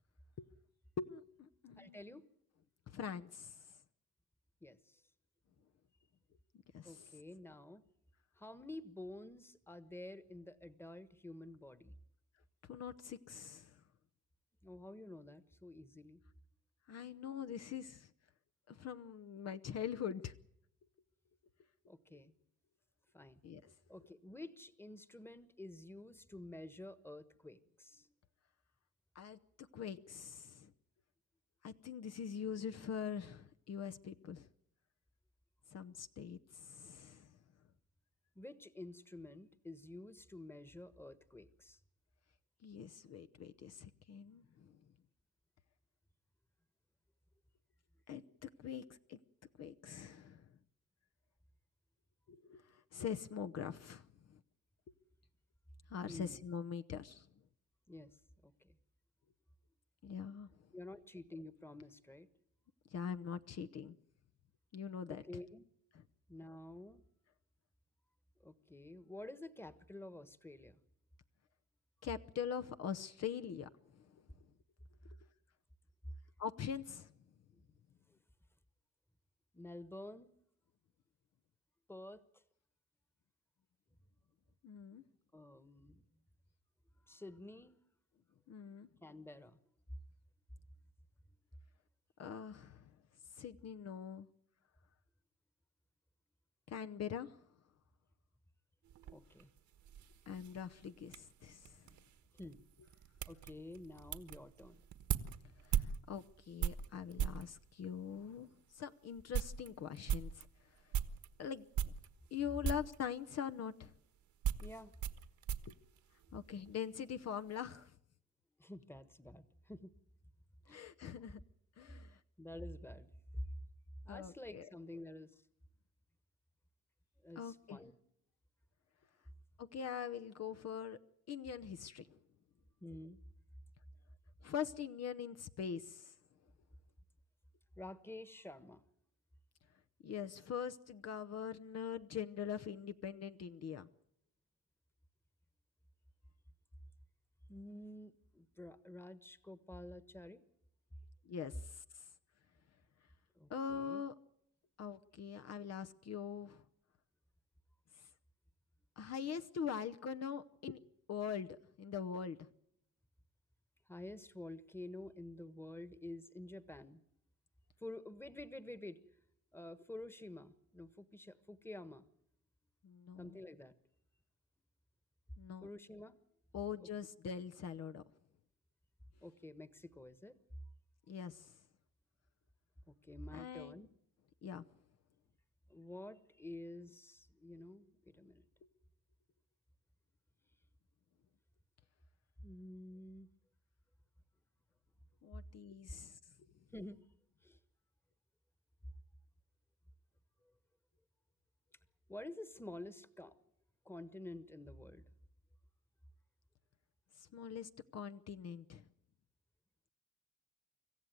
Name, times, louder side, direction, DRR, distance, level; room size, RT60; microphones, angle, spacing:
voice 1, 1.0-2.2 2.9-3.6 6.7-7.1 12.7-13.8 16.9-18.1 18.7-20.3 23.4-23.7 29.1-30.7 31.6-34.5 35.7-37.3 42.6-44.8 48.1-48.8 49.1-49.2 49.6-50.5 52.3-54.1 55.9-57.3 60.0-60.5 62.9-63.9 64.7-65.2 65.9-66.0 72.0-74.2 76.4-77.1 84.6-85.0 88.5-88.9 92.2-92.9 93.4-94.3 96.7-97.4 100.3-101.8 105.6-110.5 111.4-111.9 112.3-113.9 115.7-115.8 116.3-117.9 120.7-121.4 121.8-122.2 124.1-124.7 127.4-127.8 129.6-131.0 131.3-132.2 134.4-136.1 140.0-143.9 151.2-152.1 153.5-154.1 154.8-156.6 159.0-160.8 161.1-162.5 172.8-173.4 175.4-175.7 176.5-178.0 181.1-181.5 183.3-183.9 184.4-184.6 195.2-196.2 207.2-208.8, left 7 dB, 55° left, 9 dB, 0.9 m, -43 dB
voice 2, 1.8-2.3 4.6-5.0 6.8-7.8 8.4-11.9 14.6-16.2 21.9-22.3 23.1-23.4 23.9-28.1 38.3-41.8 56.1-56.5 57.9-58.2 58.4-58.8 60.7-62.3 65.1-65.6 66.3-67.0 68.4-70.8 79.5-80.3 81.9-82.4 85.3-86.0 87.1-87.8 89.0-89.6 99.1-99.5 102.4-102.6 103.2-104.8 114.6-114.9 118.6-119.9 120.7-120.8 122.4-123.5 124.0-125.4 127.2-127.9 132.8-133.2 137.8-138.8 147.5-150.4 153.3-154.0 163.9-167.0 167.8-169.0 169.5-172.0 173.2-173.8 175.6-176.2 176.8-176.9 179.2-180.4 182.9-183.9 185.7-188.4 192.4-193.3 196.7-197.0 197.4-197.6 202.1-203.4 203.8-205.0, left 1 dB, 10° left, 14 dB, 1.3 m, -50 dB
sound 1, 98.8-107.5 108.2-108.3 108.8-108.9 109.1-111.3 111.7-112.4 112.6-113.0 113.8-116.7 117.0-117.6, right 9 dB, 70° right, 1.4 m, -40 dB
25.5 x 14.5 x 9.3 m, 0.75 s
cardioid pair, 90°, 30 cm